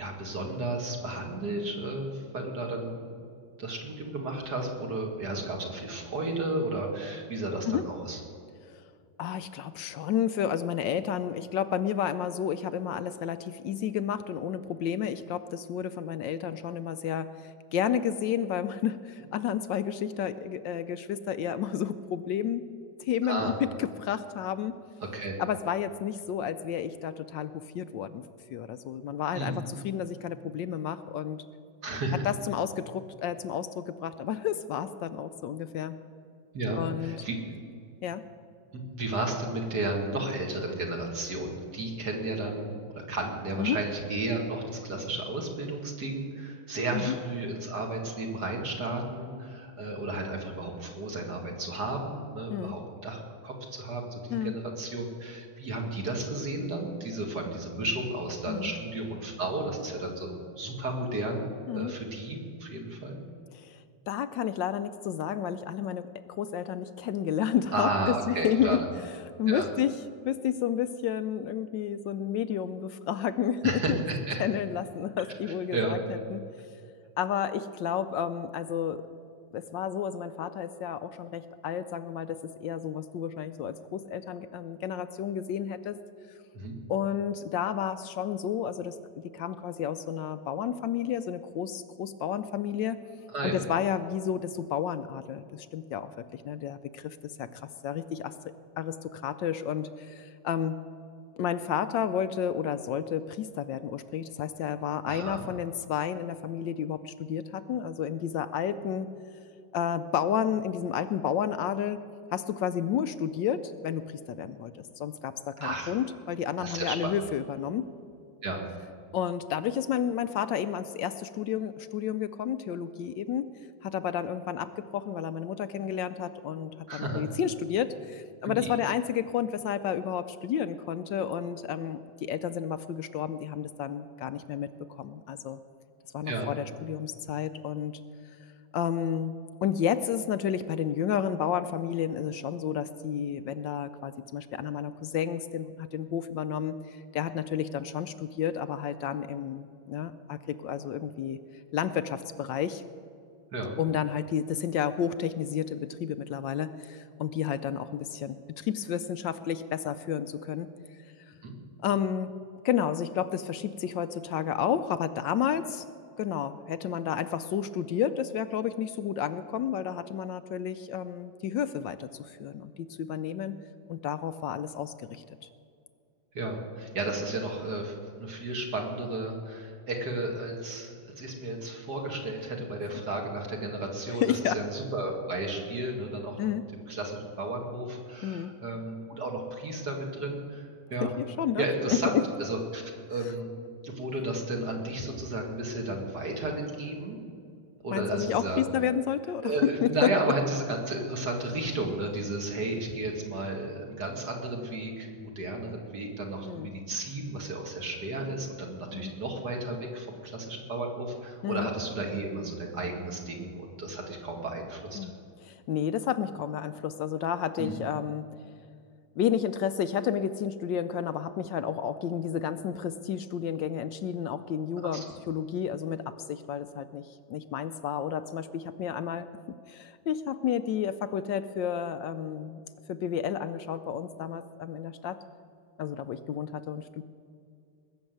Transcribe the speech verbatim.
ja, besonders behandelt, äh, weil du da dann das Studium gemacht hast? Wurde ja, also gab's auch viel Freude oder wie sah das dann Mhm. aus? Ah, ich glaube schon für also meine Eltern ich glaube, bei mir war immer so, ich habe immer alles relativ easy gemacht und ohne Probleme. Ich glaube, das wurde von meinen Eltern schon immer sehr gerne gesehen, weil meine anderen zwei Geschichter äh, Geschwister eher immer so Problemthemen Ah, mitgebracht haben. okay. Aber es war jetzt nicht so, als wäre ich da total hofiert worden für oder so. Man war halt einfach Mhm. zufrieden, dass ich keine Probleme mache und hat das zum ausgedruckt äh, zum Ausdruck gebracht, aber das war's dann auch so ungefähr. Ja. Und Wie ja? hm, wie war's denn mit der noch älteren Generation? Die kennen ja dann oder kannten ja Mhm. wahrscheinlich eher noch das klassische Ausbildungsding, sehr Mhm. früh ins Arbeitsleben reinstarten, äh, oder halt einfach überhaupt froh sein, Arbeit zu haben, ne, Mhm. überhaupt 'n Dach überm Kopf zu haben, so die Mhm. Generation. Wie haben die das gesehen dann? Diese vor allem diese Mischung aus dann Mhm. Studium und Frau, das ist ja dann so super modern, äh, Mhm. für die auf jeden Fall. Da kann ich leider nix zu sagen, weil ich alle meine E Großeltern nicht kennengelernt habe. Ah, okay, schade. Deswegen Ja. müsste ich müsste ich so 'n bisschen irgendwie so 'n Medium befragen, mich channeln lassen, was die wohl Ja. gesagt hätten. Aber ich glaube, ähm, also es war so also mein Vater ist ja auch schon recht alt, sagen wir mal, das ist eher so, was du wahrscheinlich so als Großeltern ähm, Generation gesehen hättest. Mhm. Und da war's schon so, also das die kamen quasi aus so 'ner Bauernfamilie, so 'ne Groß Großbauernfamilie. Ah Und ja. das war ja wie so das so Bauernadel. Das stimmt ja auch wirklich, ne? Der Begriff, das ist ja krass, ja richtig astri aristokratisch und, ähm, mein Vater wollte oder sollte Priester werden ursprünglich. Das heißt ja, er war einer Aha. von den Zweien in der Familie, die überhaupt studiert hatten. Also in dieser alten, äh, Bauern in diesem alten Bauernadel hast du quasi nur studiert, wenn du Priester werden wolltest. Sonst gab's da keinen Ach, Grund, weil die das anderen ist haben ja ja alle spannend. Höfe übernommen. Ja. Und dadurch ist mein mein Vater eben ans erste Studium Studium gekommen, Theologie eben, hat aber dann irgendwann abgebrochen, weil er meine Mutter kennengelernt hat und hat dann noch Medizin studiert. Aber das war Ui. der einzige Grund, weshalb er überhaupt studieren konnte und, ähm, die Eltern sind immer früh gestorben, die haben das dann gar nicht mehr mitbekommen. Also, das war noch vor Ja. der Studiumszeit und, ähm und jetzt ist es natürlich bei den jüngeren Bauernfamilien ist es schon so, dass die wenn da quasi zum Beispiel einer meiner Cousins, den hat den Hof übernommen, der hat natürlich dann schon studiert, aber halt dann im, ne, Agriku also irgendwie Landwirtschaftsbereich, Ja. um dann halt die das sind ja hochtechnisierte Betriebe mittlerweile, um die halt dann auch 'n bisschen betriebswissenschaftlich besser führen zu können. Mhm. Ähm, genau, also ich glaube, das verschiebt sich heutzutage auch, aber damals, genau, hätte man da einfach so studiert, das wäre, glaube ich, nicht so gut angekommen, weil da hatte man natürlich, ähm, die Höfe weiterzuführen und die zu übernehmen und darauf war alles ausgerichtet. Ja. Ja, das ist ja noch, äh, v 'ne viel spannendere Ecke, als als ich's mir jetzt vorgestellt hätte bei der Frage nach der Generation. Das ist ja 'n Ja. super Beispiel, ne, dann auch noch mit Mhm. dem klassischen Bauernhof, Mhm. ähm, und auch noch Priester mit drin. Ja. Ja, schon, Ja, ne? interessant. Also, ähm, wurde das denn an dich sozusagen 'n bisschen dann weitergegeben? Oder Meinst du, dass also ich auch dieser Priester werden sollte, oder? äh, na ja, aber halt diese ganze interessante Richtung, ne? Dieses: „Hey, ich gehe jetzt mal 'n ganz anderen Weg, 'n moderneren Weg, dann noch Mhm. Medizin“, was ja auch sehr schwer ist und dann natürlich Mhm. noch weiter weg vom klassischen Bauernhof. Oder Mhm. hattest du da eh immer so dein eigenes Ding und das hat dich kaum beeinflusst? Mhm. Ne, das hat mich kaum beeinflusst. Also, da hatte ich, Mhm. ähm, wenig Interesse. Ich hätte Medizin studieren können, aber habe mich halt auch auch gegen diese ganzen Prestigestudiengänge entschieden, auch gegen Ach Jura und so. Psychologie, also mit Absicht, weil das halt nicht nicht meins war. Oder zum Beispiel, ich habe mir einmal ich habe mir die Fakultät für, ähm für BWL angeschaut bei uns damals, ähm, in der Stadt, also da, wo ich gewohnt hatte und stu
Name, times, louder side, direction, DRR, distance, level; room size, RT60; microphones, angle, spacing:
voice 1, 0.0-3.0 3.6-8.2 23.2-23.5 25.1-25.4 29.3-29.6 31.8-32.3 36.5-37.4 38.7-63.2 67.7-68.8 69.5-69.7 73.6-74.4 75.4-76.0 86.5-86.8 93.3-93.6 105.1-105.4 115.6-115.9 116.6-117.1 118.4-118.7 126.9-127.2 128.4-128.7 136.2-136.5 153.5-153.8 161.4-161.5 176.3-186.4 186.7-190.6 190.9-191.2 191.6-192.8 193.1-193.5 193.8-197.2 197.8-198.6 199.4-215.0 217.6-217.8 224.9-225.0, right 2 dB, 55° right, 1 dB, 2.6 m, -33 dB
voice 2, 9.2-22.6 23.0-24.8 25.4-28.2 28.5-31.4 32.2-36.0 36.8-37.2 38.0-38.2 43.6-43.8 46.9-47.1 52.5-52.7 54.3-54.6 58.5-58.7 61.7-61.9 63.5-68.8 69.4-69.9 70.2-74.0 74.4-76.0 76.3-76.4 77.2-79.0 79.5-86.0 86.9-89.0 89.3-93.0 93.4-97.5 97.8-98.3 98.8-100.8 101.4-109.1 109.7-112.0 112.3-117.9 119.1-123.5 123.8-134.7 135.0-135.6 136.1-138.0 138.7-139.4 139.6-151.4 151.7-152.8 153.8-160.7 161.8-162.3 162.6-165.9 166.2-173.5 173.9-175.2 184.2-184.6 186.4-186.6 188.2-188.5 191.0-191.6 191.9-192.2 197.9-200.1 206.4-206.7 208.9-209.1 211.4-211.7 214.9-218.3 219.2-229.3 229.7-232.6 232.9-235.2 235.8-237.0, left 9 dB, 75° left, 11 dB, 1.2 m, -31 dB
20.0 x 7.1 x 9.2 m, 2.4 s
omnidirectional pair, 2.2 m